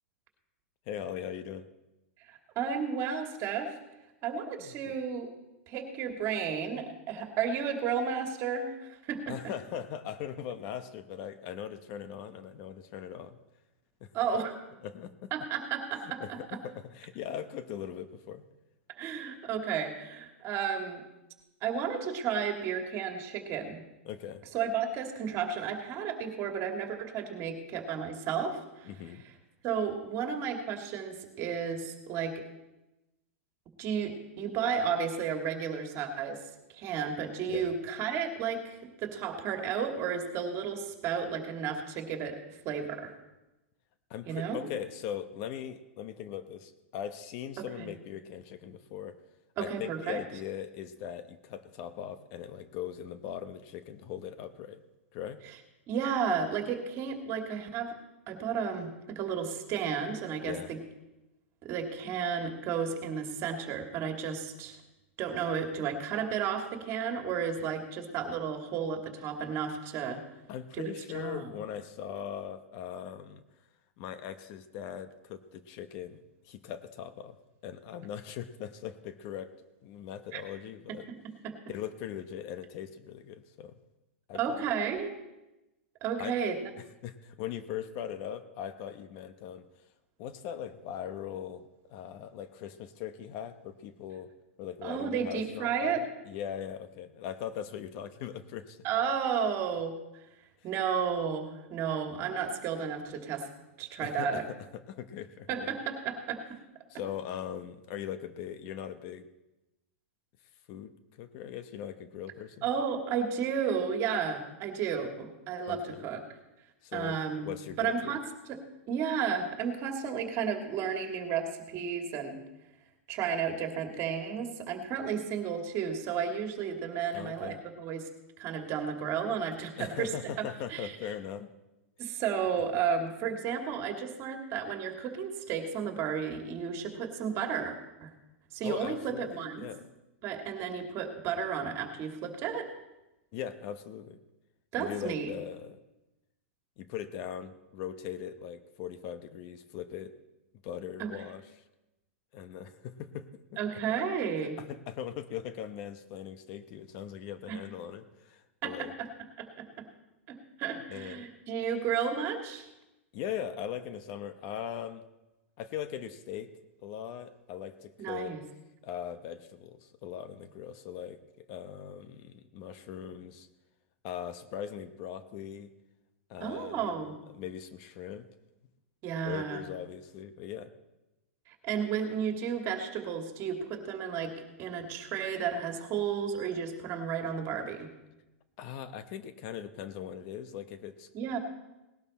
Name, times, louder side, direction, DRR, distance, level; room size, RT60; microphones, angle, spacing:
voice 1, 0.9-1.7 4.6-4.9 9.3-13.4 14.0-14.1 14.8-15.3 16.0-18.4 24.0-24.4 28.8-29.2 37.5-37.7 44.1-49.2 49.6-54.8 55.1-55.4 60.4-60.7 70.5-73.4 74.0-77.4 77.6-79.5 79.8-81.1 81.7-83.8 84.3-84.6 86.2-86.4 87.0-89.7 90.2-94.3 94.6-98.8 104.0-105.8 106.9-109.3 110.7-112.7 115.7-116.1 116.8-117.2 117.4-118.2 127.1-127.6 129.8-131.5 132.0-132.2 138.6-139.9 143.3-144.2 144.8-145.8 146.8-150.1 150.6-151.6 152.3-153.6 154.6-158.9 160.9-161.3 163.1-165.0 165.6-166.5 166.8-168.3 168.8-171.2 171.5-173.5 174.0-175.7 176.3-178.3 179.2-180.7 188.6-191.1, left 9 dB, 45° left, 11 dB, 1.0 m, -40 dB
voice 2, 2.3-3.7 4.2-5.3 5.7-9.4 14.1-14.5 15.3-16.4 18.9-21.0 21.6-23.8 24.5-28.9 29.6-32.4 33.8-36.4 36.7-43.1 44.3-44.6 47.6-47.9 49.6-50.2 55.9-58.0 58.3-60.8 61.6-64.8 65.2-70.2 70.8-71.5 80.3-80.4 81.1-81.6 84.3-85.1 86.0-86.6 94.8-96.0 98.8-100.2 100.6-103.5 103.8-104.4 105.5-106.6 112.6-116.2 116.9-117.5 117.8-118.2 118.5-118.6 118.9-122.4 123.1-128.1 128.4-130.1 130.4-130.5 130.7-131.0 132.0-138.1 138.5-139.7 140.2-142.7 144.7-145.3 151.0-151.1 153.6-154.6 157.5-157.6 158.6-159.1 159.4-159.9 160.3-162.7 168.0-168.4 176.4-177.1 179.0-179.7 181.5-187.9 191.1-191.4, right 7 dB, 40° right, 4 dB, 2.4 m, -33 dB
19.0 x 12.0 x 4.3 m, 0.99 s
hypercardioid pair, 125°, 7 cm